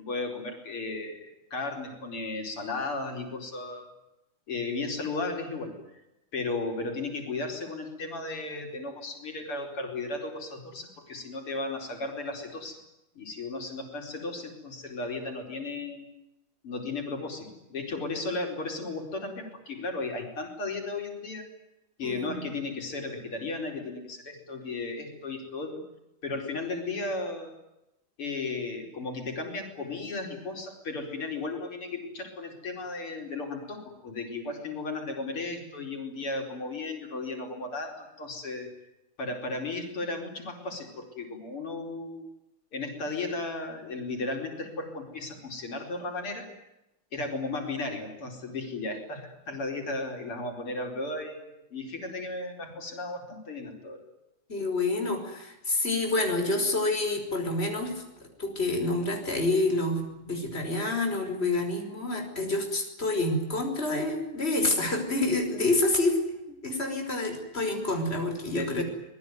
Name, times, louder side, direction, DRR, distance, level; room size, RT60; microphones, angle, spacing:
voice 1, 0.0-3.9 4.5-5.7 6.3-12.8 13.1-16.1 16.6-21.5 22.0-25.8 26.2-27.5 28.2-38.7 39.2-42.3 42.7-46.5 47.1-54.0 68.4-68.8, left 3 dB, 80° left, 2 dB, 5.6 m, -35 dB
voice 2, 22.0-22.4 54.5-58.0 58.4-66.2 66.5-68.8, left 2 dB, 25° left, 4 dB, 5.6 m, -28 dB
26.0 x 21.0 x 9.5 m, 0.92 s
omnidirectional pair, 2.4 m